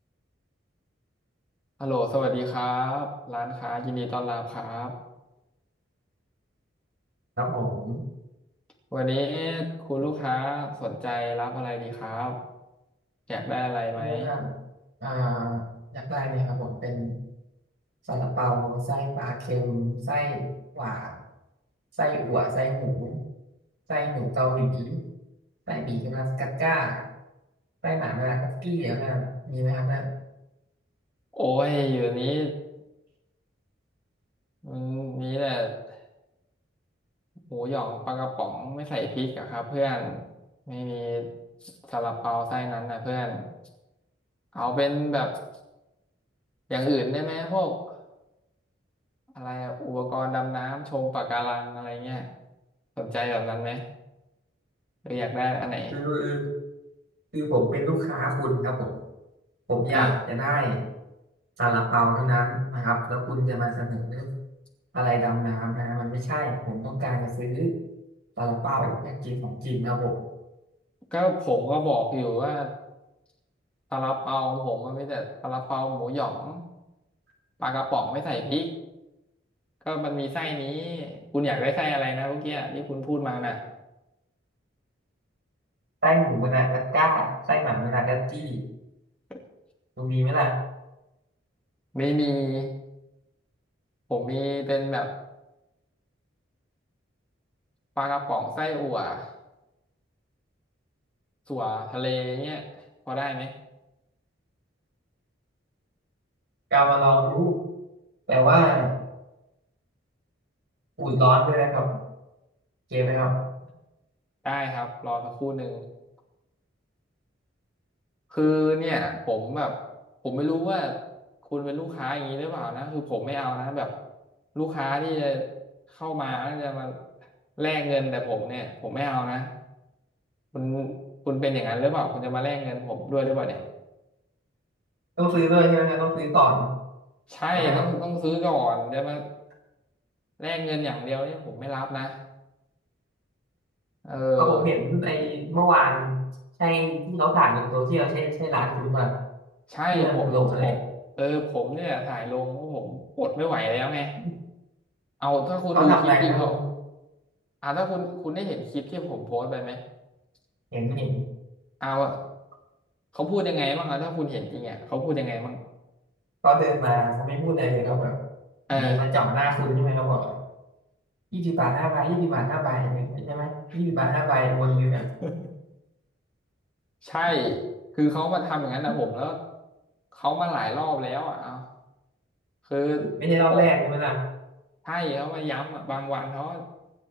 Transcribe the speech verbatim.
ฮัลโหลสวัสดีครับร้านค้ายินดีต้อนรับครับครับผมวันนี้คุณลูกค้าสนใจรับอะไรดีครับอยากได้อะไรไหมว่าอ่าอยากได้เนี่ยครับผมเป็นซาลาเปาไส้ปลาเค็มไส้หวานไส้อั่วไส้หมูไส้หนูเกาหลีไส้บีกมาสกัดก้าไส้หมามาลากัสกี้อะครับมีไหมครับนั่นโอ้ยอยู่นี้มันมีแต่หมูหยองปลากระป๋องไม่ใส่พริกอะครับเพื่อนไม่มีซาลาเปาไส้นั้นนะเพื่อนเอาเป็นแบบอย่างอื่นได้ไหมพวกอะไรอะอุปกรณ์ดำน้ำชมปะการังอะไรเงี้ยสนใจแบบนั้นไหมหรืออยากได้อันไหนคือคือผมเป็นลูกค้าคุณครับผมผมอยากจะอ่ะ ได้ซาลาเปาเท่านั้นนะครับแล้วคุณจะมาเสนออะไรดำน้ำนะมันไม่ใช่ผมต้องการจะซื้อซาลาเปาอยากกินของกินครับผม ก็ผมก็บอกอยู่ว่าซาลาเปาของผมมันไม่แต่ซาลาเปาหมูหยองปลากระป๋องไม่ใส่พริกก็มันมีไส้นี้คุณอยากได้ไส้อะไรนะเมื่อกี้ที่คุณพูดมาน่ะไส้หมูนากัสก้าไส้หมานากัสจี้ดูมีไหมล่ะไม่มีผมมีเป็นแบบปลากระป๋องไส้อั่วสั่วทะเลเนี่ยพอได้ไหมกามาลองรู้แต่ว่าอุ่นร้อนด้วยนะครับโอเคไหมครับได้ครับรอสักครู่หนึ่งคือเนี่ยผมแบบผมไม่รู้ว่าคุณเป็นลูกค้าอย่างนี้หรือเปล่านะคือผมไม่เอานะแบบลูกค้าที่จะเข้ามาแล้วจะมาแลกเงินแต่ผมเนี่ยผมไม่เอานะคุณคุณเป็นอย่างนั้นหรือเปล่าคุณจะมาแลกเงินผมด้วยหรือเปล่าเนี่ยต้องซื้อด้วยใช่ไหมครับต้องซื้อก่อนใช่ต้องนะครับต้องซื้อก่อนจะมาแลกเงินอย่างเดียวเนี่ยผมไม่รับนะเเพราะผมเห็นออในเมื่อวานใช่ที่เขาถ่ายลงโซเชียลใช่ใช่ร้านคุณป่ะใช่ที่มันผมลงเลยผมเออผมเนี่ยถ่ายลงผมอดไม่ไหวแล้วไงเอาถ้าคุณดูเขาทำอะไรนะคลิปที่เขาอ่าถ้าคุณคุณได้เห็นคลิปที่ผมโพสต์ไปไหมเห็นเห็นเอาเขาพูดยังไงบ้างอะถ้าคุณเห็นจริงอ่ะเขาพูดยังไงบ้างเขาเดินมาเขาไม่พูดอะไรเลยเขาแบบเอเดินมาจ่ออหน้าคุณใช่ไหมเขาบอกยี่สิบบาทห้าใบยี่สิบบาทห้าใบใช่ไหมยี่สิบบาทห้าใบวนอยู่เนี่ยใช่คือเขามาทำอย่างนั้นนะผมแล้วเขามาหลายรอบแล้วอ่ะเอาคือไม่ใช่รอบแรผมกใช่ไหมล่ะใช่เขามาย้ำอะบางวันเขา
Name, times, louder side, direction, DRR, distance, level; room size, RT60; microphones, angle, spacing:
voice 1, 1.8-4.9 8.9-12.4 13.3-14.3 31.4-32.5 34.6-36.0 37.5-40.2 40.7-41.3 41.6-43.4 44.5-45.3 46.7-47.8 49.3-52.3 53.0-53.8 55.0-56.0 59.9-60.1 71.1-72.7 73.9-76.6 77.6-78.7 79.9-83.6 89.3-89.4 91.9-92.7 94.1-95.1 98.0-99.3 101.5-102.6 103.1-103.5 114.4-115.8 118.3-119.7 120.2-120.9 121.5-123.9 124.5-125.4 125.9-127.0 127.6-129.5 130.5-130.9 131.3-133.6 137.3-139.2 140.4-142.2 144.0-144.6 149.7-150.8 151.2-154.1 155.2-156.5 157.6-159.8 161.8-162.2 163.1-165.6 168.7-169.0 174.9-175.5 177.0-177.6 178.0-179.3 180.1-181.6 182.7-183.0 183.5-183.6 184.8-186.6, left 1 dB, 5° left, -2 dB, 2.5 m, -28 dB
voice 2, 7.4-8.0 14.0-14.6 15.0-15.7 15.9-17.1 18.1-21.1 22.0-23.2 23.9-25.0 25.7-27.1 27.8-30.1 55.9-56.5 57.3-59.0 59.7-60.8 61.6-64.3 64.9-67.7 68.4-70.3 86.0-88.6 90.0-90.5 106.7-107.6 108.3-108.9 111.0-111.9 112.9-113.4 135.2-136.7 137.5-137.9 144.4-146.2 146.6-149.1 149.9-150.7 154.2-154.3 155.7-156.6 160.7-161.2 166.4-168.1 168.7-170.4 171.3-175.1 178.9-179.0 183.2-184.2, right 1 dB, 60° right, 0 dB, 5.1 m, -24 dB
25.5 x 12.0 x 3.6 m, 0.93 s
head